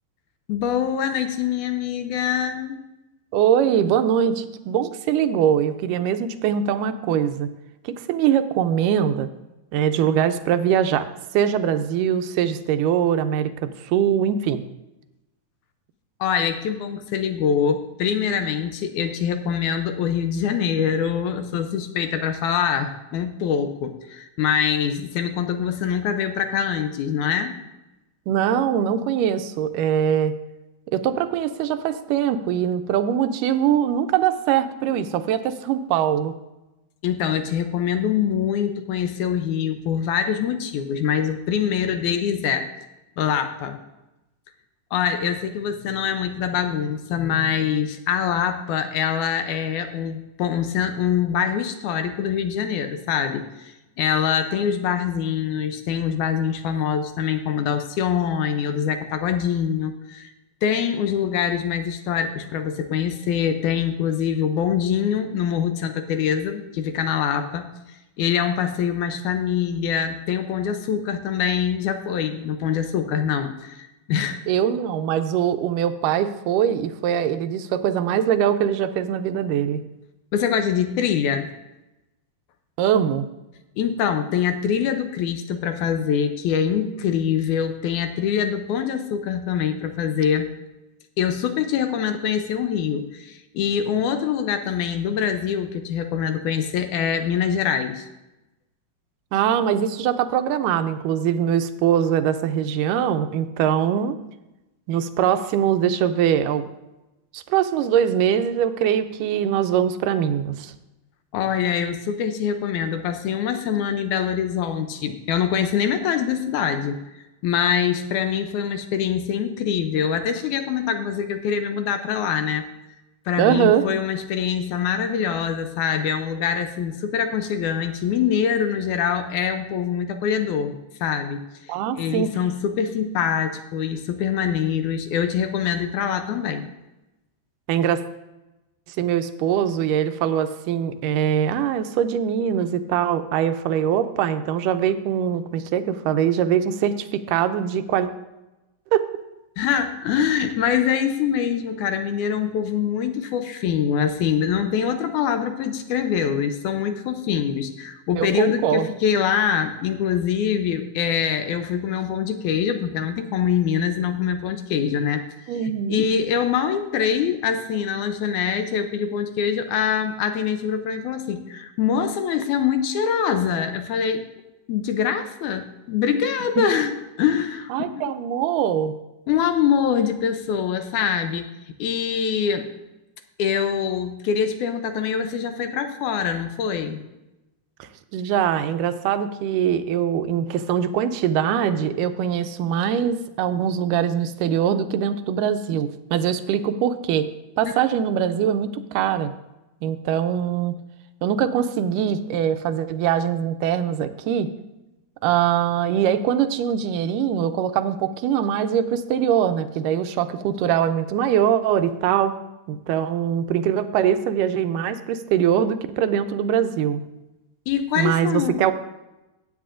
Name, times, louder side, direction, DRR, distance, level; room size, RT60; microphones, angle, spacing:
voice 1, 0.5-2.8 16.2-27.5 37.0-42.7 43.2-43.8 44.9-60.3 60.6-67.7 68.2-74.4 80.3-81.5 83.8-90.5 91.2-98.1 111.3-117.0 117.4-122.7 123.3-130.8 131.0-131.4 131.9-136.7 149.6-165.2 165.5-174.3 174.7-178.1 179.3-181.5 181.8-182.7 183.4-187.0 197.7-197.8 217.7-218.6, left 8 dB, 80° left, 8 dB, 1.9 m, -24 dB
voice 2, 3.3-7.5 7.8-9.3 9.7-11.1 11.3-14.6 28.3-30.4 30.9-36.3 74.5-79.8 82.8-83.3 99.3-104.2 104.9-106.7 107.3-110.7 123.4-123.8 131.7-132.3 137.7-138.0 138.9-148.1 148.9-149.2 158.1-158.9 165.5-166.0 177.7-178.9 187.8-197.3 197.6-199.3 199.8-200.8 201.2-204.5 205.2-212.4 212.7-217.0 218.0-218.7, right 9 dB, 85° right, 9 dB, 2.2 m, -22 dB
15.5 x 8.3 x 2.5 m, 0.99 s
omnidirectional pair, 3.8 m